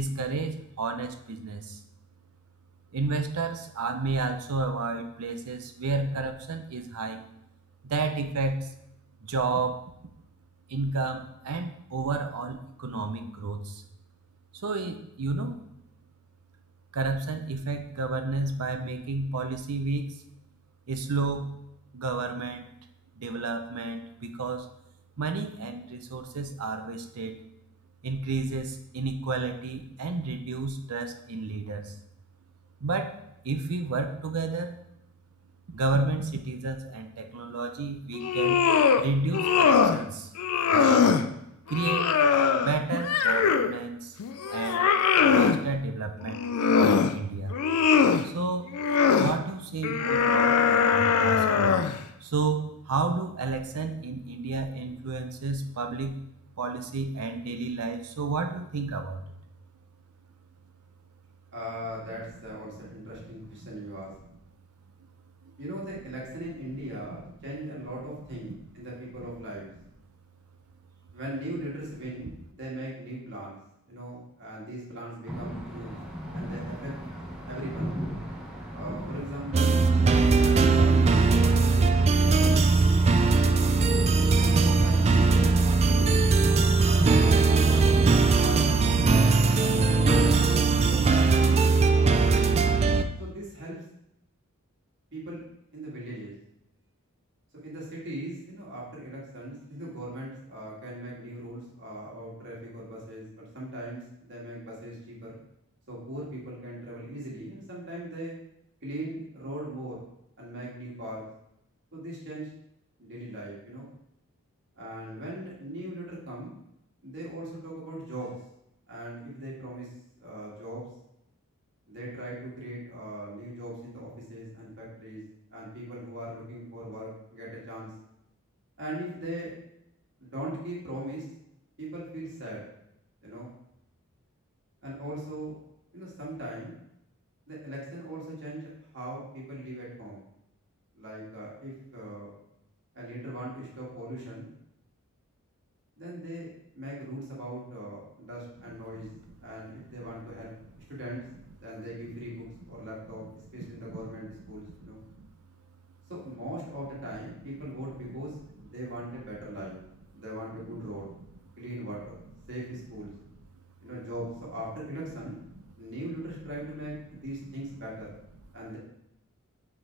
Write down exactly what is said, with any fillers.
discourage honest business. Investors are- may also avoid places where corruption is high that affects job, income and overall economic growth. So you know corruption affect governance by making policy weak, slow government development because money and resources are wasted, increases inequality and reduce trust in leaders. But if we work together, government, citizens and technology, we can reduce corruptions, create better governance and faster development in India. So, what you say more about that? So, how do election in India influences public policy and daily life? So, what do you think about it? Uh, that's uh, also interesting question you ask. You know, the election in India change a lot of things in the people of lives. When new leaders win, they make new plans, you know, and these plans become huge and they affect everyone. Uh, for example, so this helps people in the villages. So in the cities, you know, after elections, you know, governments uh, can make new rules uh, about traffic or buses, but sometimes they make buses cheaper, so poor people can travel easily, and sometimes they clean road more and make new parks. So this change daily life, you know. And when new leader come, they also talk about jobs, and if they promise uh, jobs, they try to create uh, new jobs in the offices and factories, and people who are looking for work get a chance. And if they don't keep promise, people feel sad, you know. And also, you know, sometime the election also change how people live at home. Like uh, if uh, a leader want to stop pollution, then they make rules about uh, dust and noise. And if they want to help students, then they give free books or laptop, especially in the government schools, you know. So most of the time people vote because they want a better life, they want a good road, clean water, safe schools, you know, jobs. So after election, new leaders try to make these things better, and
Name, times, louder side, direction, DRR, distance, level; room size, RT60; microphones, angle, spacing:
voice 1, 0.0-1.8 2.9-7.2 7.8-8.7 9.2-9.8 10.7-13.8 14.6-15.6 16.9-20.1 20.9-21.6 21.9-22.7 23.2-24.7 25.2-27.4 28.0-31.9 32.8-33.2 33.4-34.8 35.7-38.6 39.0-40.3 40.7-41.1 41.7-42.1 42.5-44.1 44.5-44.8 45.3-46.4 46.7-47.6 48.2-48.7 49.2-51.8 52.2-56.2 56.6-59.2 62.8-62.9 65.4-65.5 67.1-67.2 153.2-153.3 154.8-155.3, right 3 dB, 85° right, 7 dB, 0.6 m, -31 dB
sound 1, 38.1-39.0 39.3-40.0 40.4-41.3 41.7-43.8 44.2-45.6 46.3-47.1 47.5-48.2 48.7-49.3 49.8-52.0, left 6 dB, 85° left, 0.4 m, -22 dB
voice 2, 61.5-64.1 65.6-69.7 71.1-73.6 73.9-76.0 76.3-76.9 77.5-77.9 78.7-80.0 80.3-82.0 82.3-82.9 84.3-86.3 86.8-88.8 89.7-90.5 90.8-92.4 93.2-93.8 95.1-95.4 95.7-96.3 97.6-105.4 105.9-108.3 108.8-110.0 110.4-111.2 111.9-112.5 113.0-113.9 114.8-116.6 117.0-118.4 118.9-119.9 120.2-120.9 121.9-125.2 125.5-127.9 128.8-129.5 130.2-131.2 131.8-132.7 133.2-133.5 134.8-135.6 135.9-136.8 137.5-140.2 140.9-142.3 142.9-144.5 146.0-146.5 146.7-149.1 149.4-150.5 150.9-151.3 151.6-155.0 156.1-159.8 160.1-161.1 161.6-162.2 162.5-163.1 163.8-165.4 165.8-168.1 168.5-168.8, right 1 dB, 55° right, -4 dB, 1.7 m, -39 dB
elevated highway cars, 75.3-90.4, equal, 5° right, 0.9 m, -36 dB
sound 2, 79.5-93.0, right 4 dB, 30° right, 0.3 m, -20 dB
6.3 x 3.6 x 4.6 m, 0.81 s
head